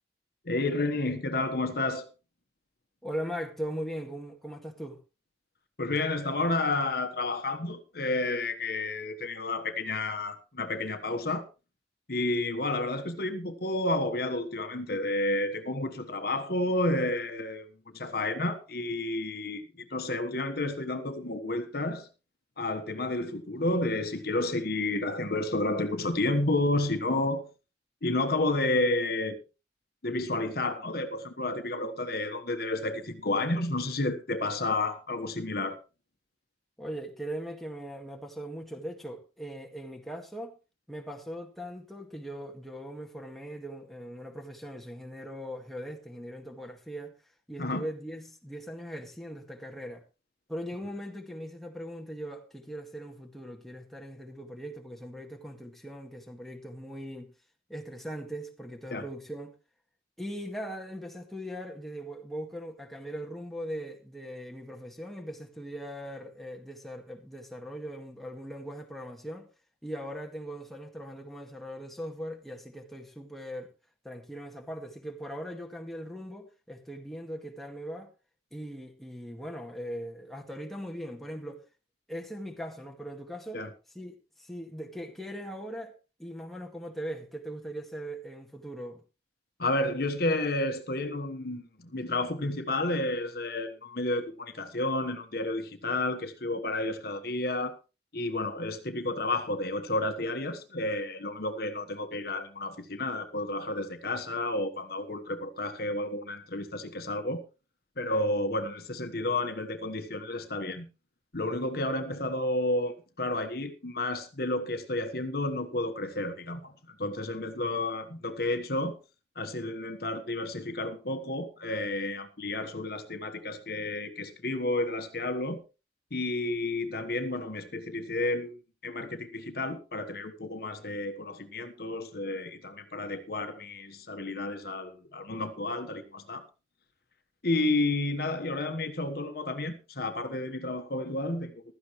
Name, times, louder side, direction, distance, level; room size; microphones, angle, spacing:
voice 1, 0.4-2.1 5.8-11.4 12.1-17.7 17.9-22.1 22.6-27.5 28.0-29.4 30.0-35.8 47.6-47.8 58.9-59.0 83.5-83.7 89.6-97.7 98.1-107.4 108.0-110.9 111.3-119.0 119.3-125.6 126.1-128.5 128.8-136.4 137.4-141.6, left 2 dB, 60° left, 1.4 m, -31 dB
voice 2, 3.0-5.0 36.8-40.6 40.9-47.1 47.5-50.0 50.5-57.3 57.7-59.6 60.2-69.5 69.8-73.7 74.0-78.1 78.5-81.7 82.1-85.9 86.2-89.0, equal, ahead, 2.0 m, -40 dB
15.5 x 13.0 x 3.2 m
head